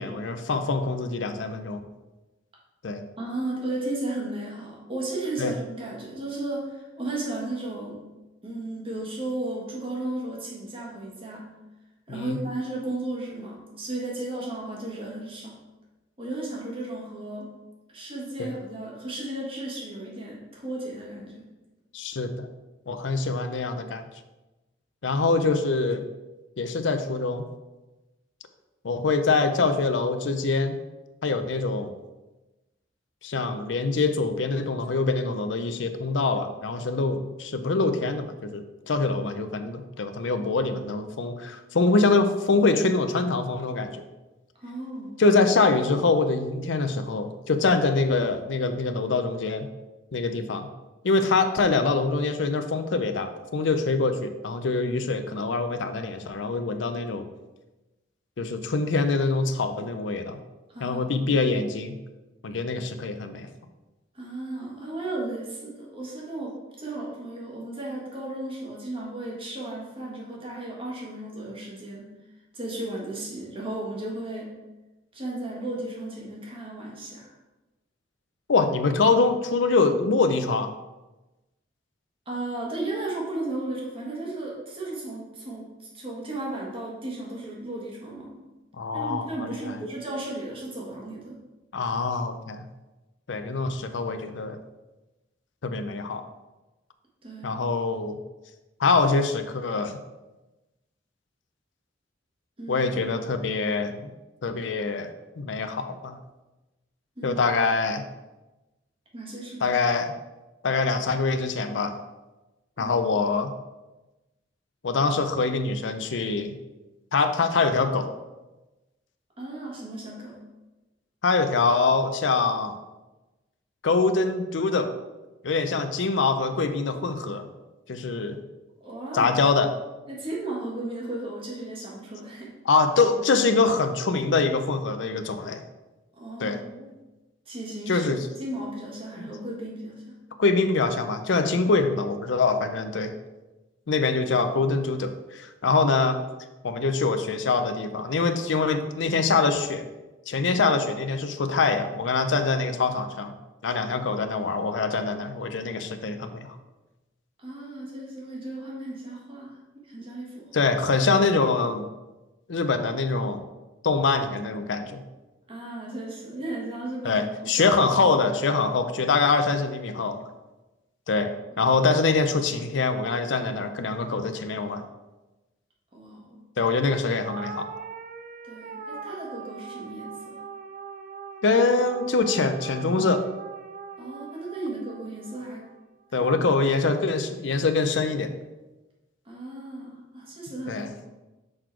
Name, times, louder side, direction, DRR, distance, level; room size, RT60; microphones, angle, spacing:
voice 1, 0.0-1.8 2.8-3.0 5.4-5.5 12.1-12.4 18.4-18.5 21.9-22.5 22.9-24.0 25.0-26.0 26.6-27.5 28.8-30.8 31.2-31.9 33.2-43.9 45.2-49.7 50.1-50.7 51.0-57.3 58.4-60.4 60.8-62.0 62.4-63.5 78.5-80.7 88.8-89.8 91.7-92.6 93.3-94.6 95.6-96.2 97.4-98.2 98.8-100.0 102.7-104.1 104.4-105.1 105.4-106.2 107.2-108.0 109.6-110.1 110.6-111.9 112.8-113.5 114.8-116.5 117.1-118.1 121.2-122.8 123.8-124.9 125.4-127.5 127.9-128.4 129.1-129.7 132.7-135.6 136.4-136.6 137.9-138.3 140.4-143.1 143.9-146.2 146.6-149.9 150.3-153.3 153.6-156.5 160.5-161.9 162.5-163.4 163.8-165.0 167.0-170.2 171.1-174.8 176.6-177.7 181.4-183.3 186.1-188.3 190.7-190.9, left 4 dB, 80° left, 9 dB, 0.5 m, -24 dB
voice 2, 3.2-8.0 8.4-11.5 12.1-15.6 16.2-17.5 17.9-21.4 44.6-45.2 60.7-61.3 64.1-72.1 72.5-74.6 75.1-77.3 82.2-88.4 88.9-91.4 97.2-97.6 102.6-102.9 107.2-107.4 109.1-109.8 112.8-113.0 119.4-120.4 128.8-129.3 130.1-132.5 136.1-136.9 137.4-138.1 138.4-140.0 157.4-159.6 159.8-160.5 165.5-167.7 171.5-171.7 175.9-176.4 178.4-180.3 184.0-185.7 186.1-186.2 189.2-191.1, right 2 dB, 30° right, -3 dB, 1.5 m, -35 dB
sound 1, 177.2-185.8, right 5 dB, 45° right, 0.4 m, -41 dB
6.4 x 4.0 x 4.5 m, 1.1 s
head